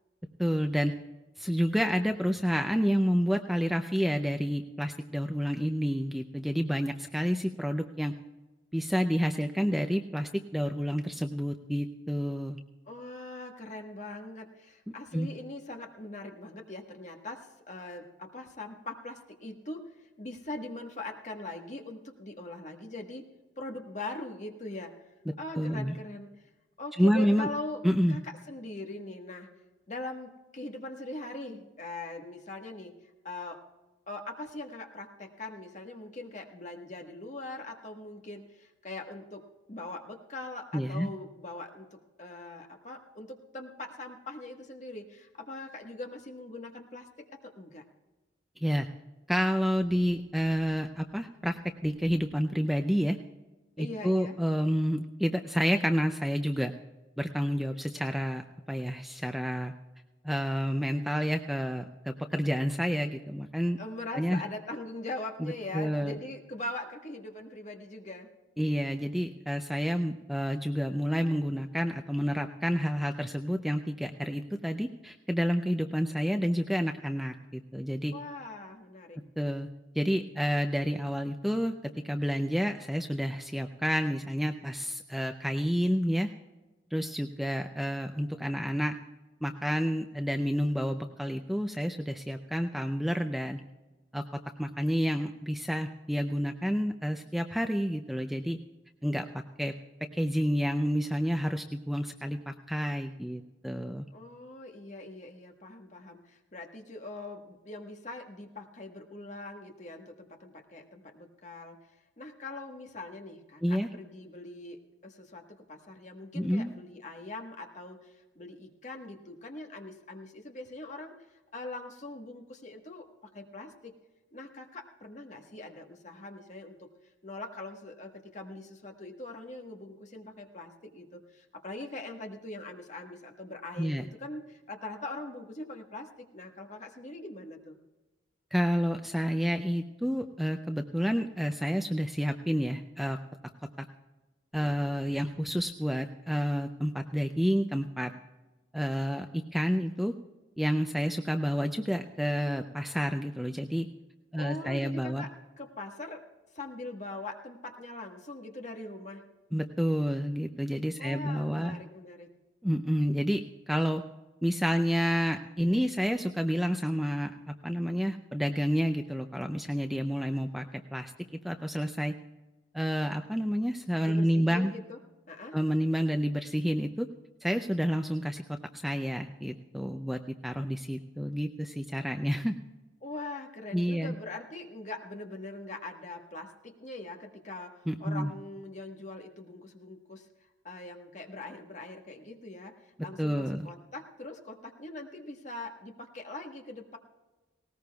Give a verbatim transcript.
Betul, dan se juga ada perusahaan yang membuat tali rafia dari plastik daur ulang ini gitu. Jadi banyak sekali sih produk yang bisa dihasilkan dari plastik daur ulang tersebut gitu. Wah, keren banget. Mhm. Asli ini sangat menarik banget ya ternyata s eee, apa, sampah plastik itu bisa dimanfaatkan lagi untuk diolah lagi jadi produk baru gitu ya. Ah, keren Betul. keren. Oke Cuma deh, memang kalau mhm. Kakak sendiri nih, nah dalam kehidupan sehari-hari, eee, misalnya nih, eee eee, apa sih yang Kakak praktekkan? Misalnya mungkin kayak belanja di luar atau mungkin kayak untuk bawa bekal Iya. atau bawa untuk, eee, apa, untuk tempat sampahnya itu sendiri. Apakah Kakak juga masih menggunakan plastik atau enggak? Iya, kalau di, eee, apa, praktek di kehidupan pribadi ya, Iya itu, iya. mmm, kita saya karena saya juga bertanggung jawab secara, apa ya, secara, eee, mental ya ke ke pekerjaan saya gitu, makan Eee, merasa makanya ada tanggung jawabnya ya, betul. jadi kebawa ke kehidupan pribadi juga? Iya, jadi, eee, saya, eee, juga mulai menggunakan atau menerapkan hal-hal tersebut yang tiga R itu tadi, ke dalam kehidupan saya dan juga anak-anak gitu. Jadi Wah, menarik. betul, jadi, eee, dari awal itu ketika belanja saya sudah siapkan misalnya tas, eee, kain ya, terus juga, eee, untuk anak-anak makan dan minum bawa bekal itu saya sudah siapkan tumbler dan, eee, kotak makannya yang bisa dia gunakan, eee, setiap hari gitu loh. Jadi enggak pakai packaging yang misalnya harus dibuang sekali pakai gitu. Oh, iya iya iya, paham paham. Berarti cu eee, yang bisa dipakai berulang gitu ya untuk tempat-tempat kayak tempat bekal. Nah, kalau misalnya nih Kakak Iya, pergi beli, eee, sesuatu ke pasar ya mungkin kayak mhm, beli ayam atau beli ikan gitu, kan yang amis-amis itu biasanya orang, eee, langsung bungkusnya itu pakai plastik. Nah, Kakak pernah nggak sih ada usaha misalnya untuk nolak kalau se eee, ketika beli sesuatu itu orangnya ngebungkusin pakai plastik gitu? Apalagi kayak yang tadi tuh yang amis-amis atau berair iya. itu kan rata-rata orang bungkusnya pakai plastik. Nah, kalau Kakak sendiri gimana tuh? Kalau saya itu, eee, kebetulan, eee, saya sudah siapin ya, eee, kotak-kotak, eee, yang khusus buat, eee, tempat daging, tempat, eee, ikan itu, yang saya suka bawa juga ke pasar gitu loh. Jadi, eee, Oh, saya jadi bawa Kakak ke pasar sambil bawa tempatnya langsung gitu dari rumah? betul gitu. Jadi saya Wah, bawa menarik menarik. mhm, jadi kalau misalnya ini saya suka bilang sama, apa namanya, pedagangnya gitu loh, kalau misalnya dia mulai mau pakai plastik itu atau selesai, eee, apa namanya, se Dibersihin menimbang gitu? Heeh. eee, menimbang dan dibersihin itu, saya sudah langsung kasih kotak saya gitu, buat ditaruh di situ, gitu sih caranya. Wah, keren juga. Iya, Berarti nggak bener-bener nggak ada plastiknya ya ketika orang mhm, yang jual itu bungkus-bungkus, eee, yang kayak berair-berair kayak gitu ya. Langsung kasih betul. kotak, terus kotaknya nanti bisa dipakai lagi ke depan.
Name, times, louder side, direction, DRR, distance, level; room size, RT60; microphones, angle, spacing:
voice 1, 0.4-0.9 1.4-8.1 8.7-12.6 14.9-15.3 25.3-26.0 27.0-27.5 27.8-28.2 40.7-41.1 48.6-48.9 49.3-53.2 53.8-56.7 57.2-59.7 60.2-63.8 64.1-64.4 65.4-66.2 68.6-78.2 79.4-79.7 80.0-81.7 82.0-86.3 86.9-89.0 89.4-93.6 94.1-94.2 94.6-98.6 99.0-99.7 100.1-104.1 113.6-113.9 116.3-116.7 133.8-134.0 138.5-143.2 143.8-143.9 144.5-148.1 148.7-150.1 150.6-153.9 154.3-155.2 159.5-161.8 162.6-164.0 164.4-170.7 170.9-172.1 172.7-174.7 175.5-177.1 177.4-182.6 183.7-184.1 187.9-188.3 193.2-193.7, equal, ahead, 6 dB, 0.4 m, -29 dB
voice 2, 12.9-23.3 23.6-25.1 25.4-26.3 26.8-27.8 28.1-29.5 29.9-33.0 33.2-33.6 34.1-47.8 53.8-54.4 63.8-68.3 78.1-79.2 104.1-111.7 112.2-121.2 121.5-123.0 123.3-123.9 124.3-126.9 127.2-137.8 154.3-155.3 155.6-156.2 156.5-159.2 161.0-162.3 174.0-175.0 175.3-175.6 183.0-190.3 190.6-197.0, left 2 dB, 40° left, 3 dB, 1.3 m, -42 dB
19.0 x 18.5 x 2.3 m, 1.1 s
head